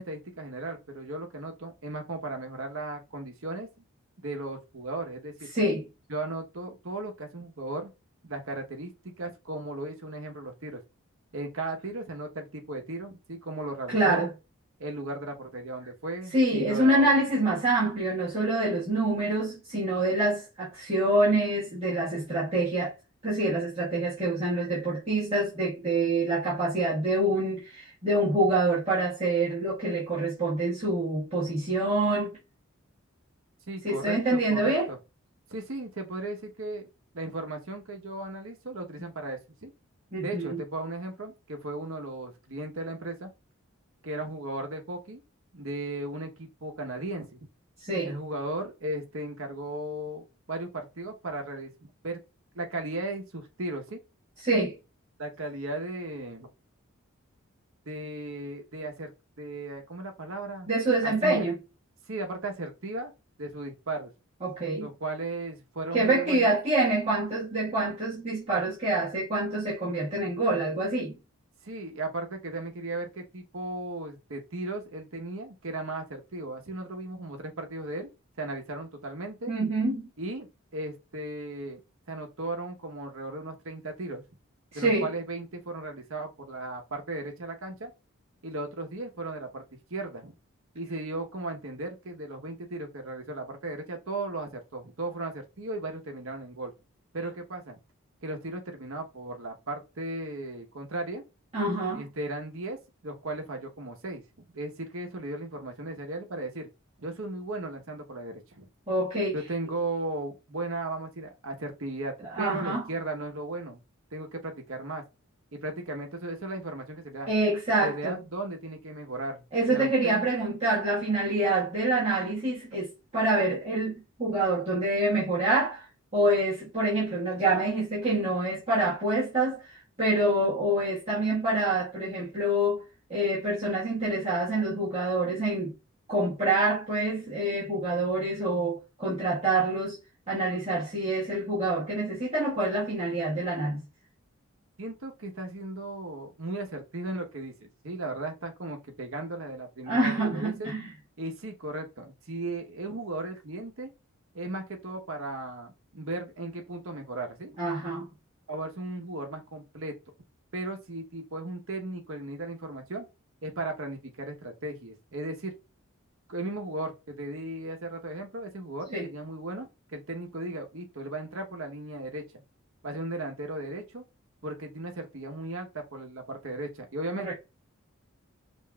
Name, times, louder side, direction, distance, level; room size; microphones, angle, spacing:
voice 1, 0.0-3.7 4.2-5.5 6.1-7.9 8.2-8.9 9.2-10.8 11.3-14.2 14.8-17.2 33.7-35.0 35.5-36.9 37.1-39.7 40.2-43.3 44.0-45.2 45.5-47.5 48.0-51.7 52.0-52.2 52.5-54.0 55.2-56.5 57.9-59.1 59.4-60.7 61.0-61.5 62.1-63.1 63.4-64.1 64.8-66.6 71.6-78.1 78.4-79.5 80.2-80.5 80.7-81.8 82.1-84.2 84.7-87.9 88.4-89.6 89.9-90.3 90.7-96.7 97.1-97.8 98.2-101.2 101.9-104.2 104.5-106.7 107.0-108.7 109.3-113.8 114.1-115.0 115.5-117.3 117.8-119.4 119.7-120.3 144.8-150.7 151.2-153.9 154.3-157.6 158.5-160.0 160.5-163.1 163.4-165.5 166.3-172.4 172.8-174.0 174.4-177.3, right 2 dB, 65° right, 0.9 m, -36 dB
voice 2, 5.5-5.9 13.9-14.3 16.3-22.9 23.2-32.4 33.8-34.9 40.1-40.6 47.8-48.1 54.4-54.8 60.7-61.6 64.4-64.9 65.9-71.2 79.5-80.1 84.7-85.1 101.5-102.0 108.9-109.4 112.3-112.8 117.3-118.2 119.5-123.9 124.2-125.8 126.1-129.7 130.0-132.8 133.1-135.7 136.1-140.0 140.3-143.8 149.9-150.9 157.6-158.1 168.9-169.1 177.2-177.3, right 2 dB, 30° right, 1.3 m, -26 dB
5.4 x 2.6 x 2.3 m
head